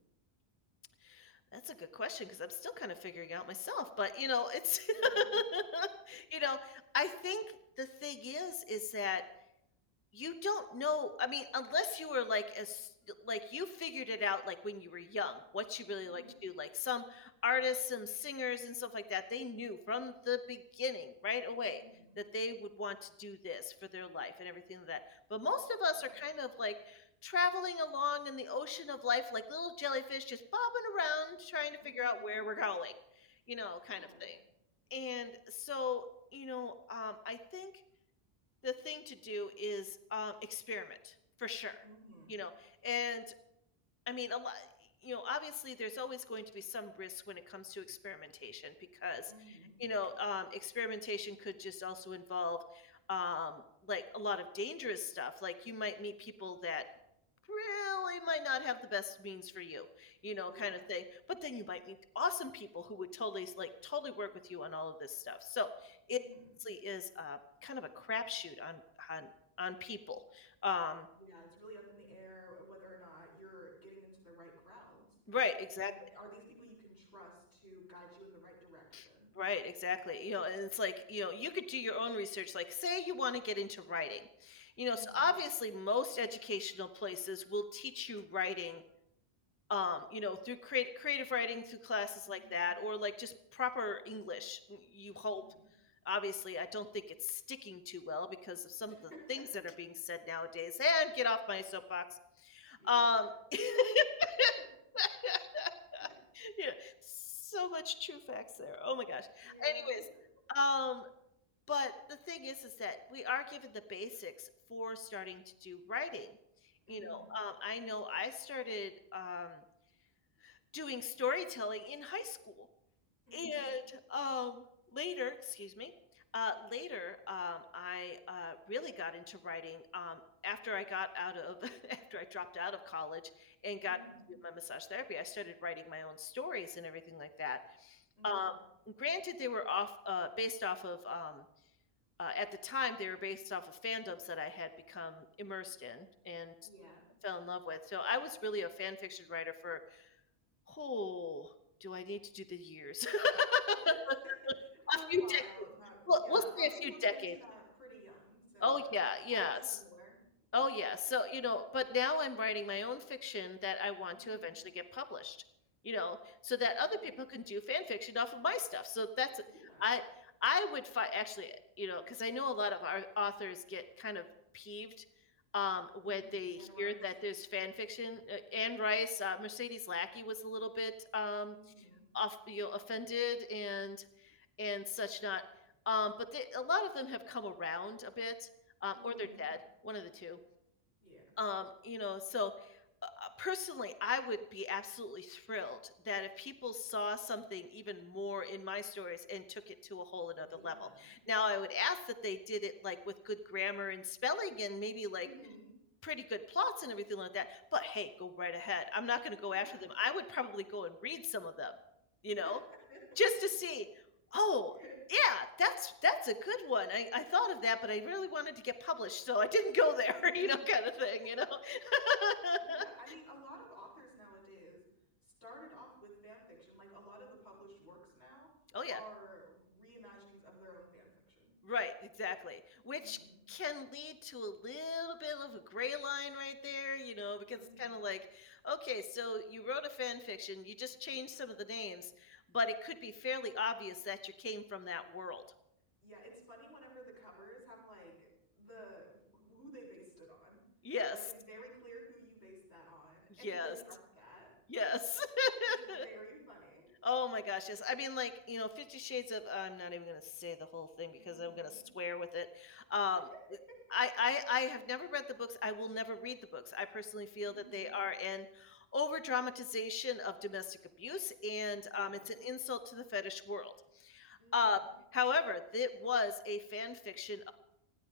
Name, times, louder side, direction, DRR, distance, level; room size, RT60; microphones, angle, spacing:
voice 1, 1.0-9.2 10.1-21.8 22.3-32.9 33.5-34.4 34.9-37.7 38.6-41.8 42.3-42.5 42.8-43.3 44.1-44.7 45.0-48.7 49.0-49.3 49.8-53.6 53.9-56.8 57.5-66.2 66.7-69.3 69.6-71.1 75.3-76.1 78.9-79.1 79.4-88.8 89.7-95.4 96.1-98.9 99.3-99.5 99.8-102.1 102.4-104.6 104.9-106.1 106.4-110.0 110.5-111.1 111.7-116.3 116.9-119.6 120.4-122.7 123.3-123.8 124.1-124.6 124.9-125.9 126.3-134.0 134.4-138.5 139.0-141.4 142.2-146.5 147.2-150.1 150.7-151.5 151.8-154.1 154.9-155.4 156.1-157.4 158.6-159.6 160.5-165.4 165.8-169.4 169.8-174.3 174.5-175.0 175.5-181.5 182.1-185.4 185.9-188.5 188.8-189.6 189.8-190.4 191.4-195.8 196.0-205.3 206.0-211.7 212.2-212.6 213.2-213.8 214.3-214.8 215.1-222.8 228.7-229.0 231.6-233.2 233.5-245.4 250.8-251.2 253.4-253.7 254.7-256.0 257.0-263.2 263.9-274.8 275.1-277.5, left 4 dB, 15° left, 11 dB, 0.6 m, -37 dB
voice 2, 16.0-16.4 21.6-22.2 25.9-26.1 31.8-32.4 33.8-34.3 41.8-42.3 49.3-49.7 60.5-60.9 66.1-66.5 71.1-75.2 75.7-79.3 84.9-85.3 92.3-92.7 95.3-95.7 98.8-99.6 102.8-103.1 109.4-109.9 116.9-117.3 123.3-123.6 133.8-134.3 138.2-138.5 146.6-147.0 153.9-154.2 154.4-154.5 154.9-158.9 159.3-160.2 164.1-164.6 166.8-167.0 169.5-169.9 176.0-177.0 181.5-182.1 188.9-189.4 191.0-191.2 200.4-201.2 205.2-205.7 209.5-209.9 212.3-213.2 214.8-215.0 220.1-220.5 221.0-221.1 222.6-224.8 225.2-228.5 228.9-231.5 233.0-233.4 237.5-238.0 246.0-250.6 251.1-254.5 255.6-256.9 261.1-261.8 263.1-264.0 267.4-268.0 271.8-272.3 274.4-274.9, equal, 85° left, -4 dB, 7.7 m, -54 dB
29.5 x 10.5 x 3.7 m, 0.78 s
omnidirectional pair, 1.1 m